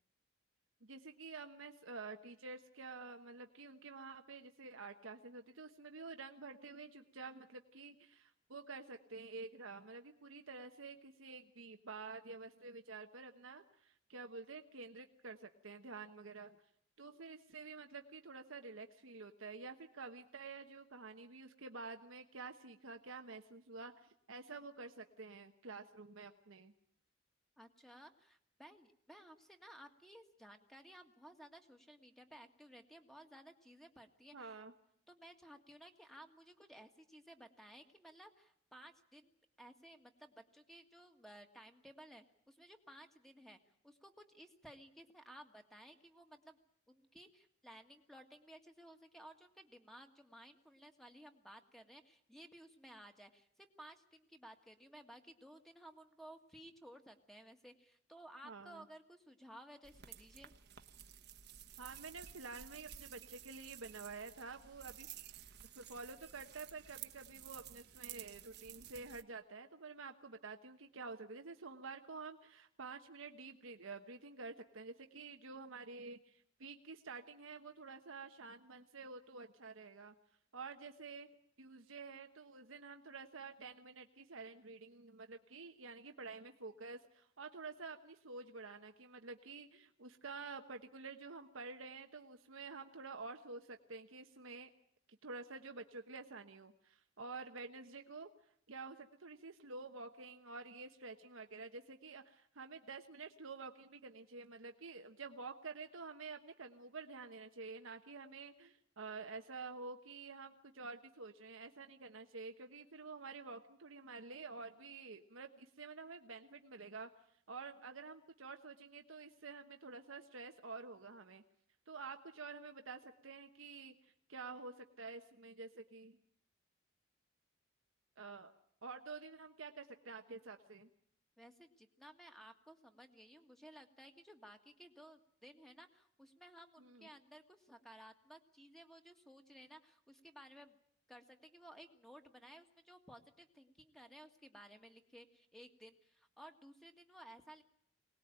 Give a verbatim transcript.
जैसे कि अब मैं टीचर्स क्या मतलब कि उनके वहां पे जैसे आर्ट क्लासेस होती तो उसमें भी वो रंग भरते हुए चुपचाप मतलब कि वो कर सकते हैं एक राह मतलब कि पूरी तरह से किसी एक भी बात या वस्तु या विचार पर अपना क्या बोलते हैं केंद्रित कर सकते हैं ध्यान वगैरह। तो फिर इससे भी मतलब कि थोड़ा सा रिलैक्स फील होता है। या फिर कविता या जो कहानी भी उसके बाद में क्या सीखा क्या महसूस हुआ ऐसा वो कर सकते हैं क्लासरूम में अपने। अच्छा। मैं मैं आपसे ना आपकी ये जानकारी, आप बहुत ज्यादा सोशल मीडिया पे एक्टिव रहती है, बहुत ज्यादा चीजें पढ़ती है, हाँ। तो मैं चाहती हूँ ना कि आप मुझे कुछ ऐसी चीजें बताएं कि मतलब पाँच दिन ऐसे, मतलब बच्चों के जो टाइम टेबल है उसमें जो पाँच दिन है उसको कुछ इस तरीके से आप बताएं कि वो मतलब उनकी प्लानिंग प्लॉटिंग भी अच्छे से हो सके और जो उनका दिमाग, जो माइंडफुलनेस वाली हम बात कर रहे हैं, ये भी उसमें आ जाए। सिर्फ पाँच दिन की बात कर रही हूँ मैं, बाकी दो दिन हम उनको फ्री छोड़ सकते हैं वैसे। तो आपका हाँ अगर कुछ सुझाव है तो इसमें दीजिए। हाँ मैंने फिलहाल में ही अपने बच्चे के लिए बनवाया था। वो अभी फॉलो तो करता है पर कभी कभी वो अपने उसमें रूटीन से हट जाता है। तो फिर मैं आपको बताती हूँ कि क्या हो सकता है। जैसे सोमवार को हम पाँच मिनट डीप ब्रीथिंग कर सकते हैं। जैसे कि जो हमारी वीक की स्टार्टिंग है वो थोड़ा सा शांत मन से हो तो अच्छा रहेगा। और जैसे ट्यूसडे है तो उस दिन हम थोड़ा सा टेन मिनट की साइलेंट रीडिंग मतलब कि यानी कि पढ़ाई में फोकस और थोड़ा सा अपनी सोच बढ़ाना कि मतलब कि उसका पर्टिकुलर जो हम पढ़ रहे हैं तो उसमें हम थोड़ा और सोच सकते हैं कि इसमें कि थोड़ा सा जो बच्चों के लिए आसानी हो। और वेडनेसडे को क्या हो सकता है, थोड़ी सी स्लो वॉकिंग और ये स्ट्रेचिंग वगैरह। जैसे कि हमें दस मिनट स्लो वॉकिंग भी करनी चाहिए। मतलब कि जब वॉक कर रहे हैं तो हमें अपने कदमों पर ध्यान देना चाहिए, ना कि हमें आ, ऐसा हो कि हम कुछ और भी सोच रहे हैं। ऐसा नहीं करना चाहिए क्योंकि फिर वो हमारी वॉकिंग थोड़ी हमारे लिए और भी मतलब इससे मतलब हमें बेनिफिट मिलेगा। और अगर हम कुछ और सोचेंगे तो इससे हमें थोड़ा सा स्ट्रेस और होगा हमें। तो आप कुछ और हमें बता सकते हैं कि क्या हो सकता है इसमें। जैसे कि आ, और दो दिन हम क्या कर सकते हैं आपके हिसाब से। वैसे जितना मैं आपको समझ गई हूँ, मुझे लगता है कि जो बाकी के दो दिन है ना उसमें हम उनके हम्म अंदर कुछ सकारात्मक चीजें, वो जो सोच रहे हैं ना उसके बारे में कर सकते हैं कि वो एक नोट बनाए, उसमें जो पॉजिटिव थिंकिंग कर रहे हैं उसके बारे में लिखे एक दिन। और दूसरे दिन वो ऐसा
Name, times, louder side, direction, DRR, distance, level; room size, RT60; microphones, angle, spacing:
voice 1, 0.8-16.6 17.0-26.7 34.3-34.7 58.4-58.8 61.8-65.4 65.7-80.1 80.5-81.3 81.6-94.7 95.2-98.3 98.7-117.1 117.5-121.4 121.9-126.2 128.2-128.5 128.8-130.9 136.8-137.1, right 4 dB, 85° right, 6 dB, 1.2 m, -50 dB
voice 2, 27.6-34.6 35.1-43.6 43.8-46.6 46.9-60.5 131.4-140.8 141.1-147.6, right 1 dB, ahead, 5 dB, 1.7 m, -58 dB
sound 1, 59.8-69.2, right 11 dB, 55° right, 1.2 m, -54 dB
23.5 x 19.0 x 8.9 m, 0.68 s
head